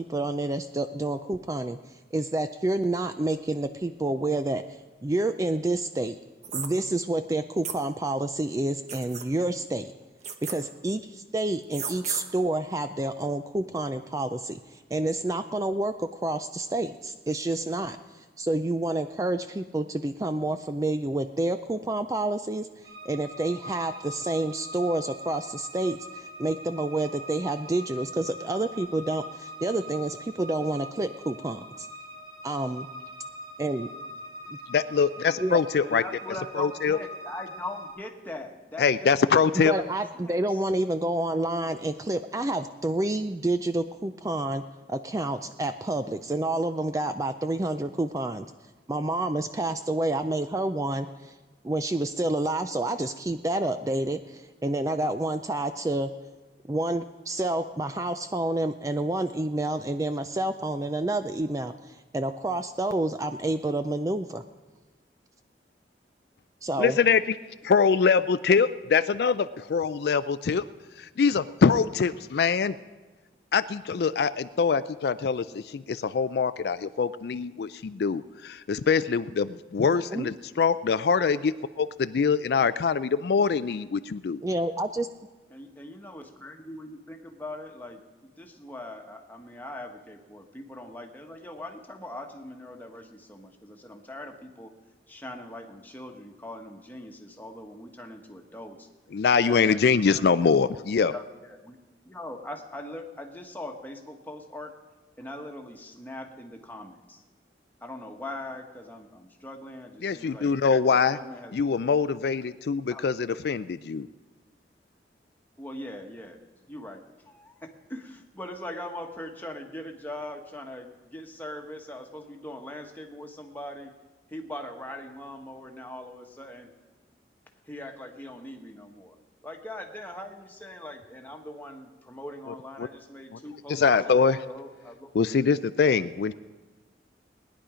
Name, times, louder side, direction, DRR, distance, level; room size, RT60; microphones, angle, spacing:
voice 1, 0.0-1.8 2.1-6.2 6.5-9.9 10.4-31.9 32.4-32.9 33.6-33.9 34.5-34.6 35.4-35.6 39.6-44.6 44.9-48.5 48.9-51.3 51.6-56.1 56.7-64.4 66.6-67.0 80.1-80.3 84.4-85.1, right 2 dB, 20° right, 9 dB, 0.4 m, -29 dB
sound 1, 6.4-6.7 7.6-7.8 8.9-9.2 10.2-10.5 11.7-12.2, right 7 dB, 40° right, 0.9 m, -32 dB
sound 2, 22.8-37.9, equal, 65° right, 5.6 m, -43 dB
voice 2, 34.7-36.0 36.5-37.0 38.8-39.7 66.8-67.4 67.6-70.6 71.0-72.7 73.5-84.4 99.1-101.1 110.0-111.2 111.5-114.1 132.8-132.9 133.3-133.4 133.7-134.4 135.1-136.3, left 5 dB, 65° left, 13 dB, 0.4 m, -24 dB
voice 3, 35.8-39.3 39.7-39.9 40.2-40.7 79.2-79.3 85.5-94.7 95.1-98.9 99.4-100.4 101.1-101.8 102.0-104.7 105.2-107.2 107.8-110.5 110.8-111.8 112.9-113.0 115.6-116.4 116.7-123.9 124.3-126.7 127.7-133.8 134.2-135.1, left 1 dB, 10° left, 2 dB, 1.3 m, -41 dB
19.5 x 10.5 x 5.0 m, 1.2 s
head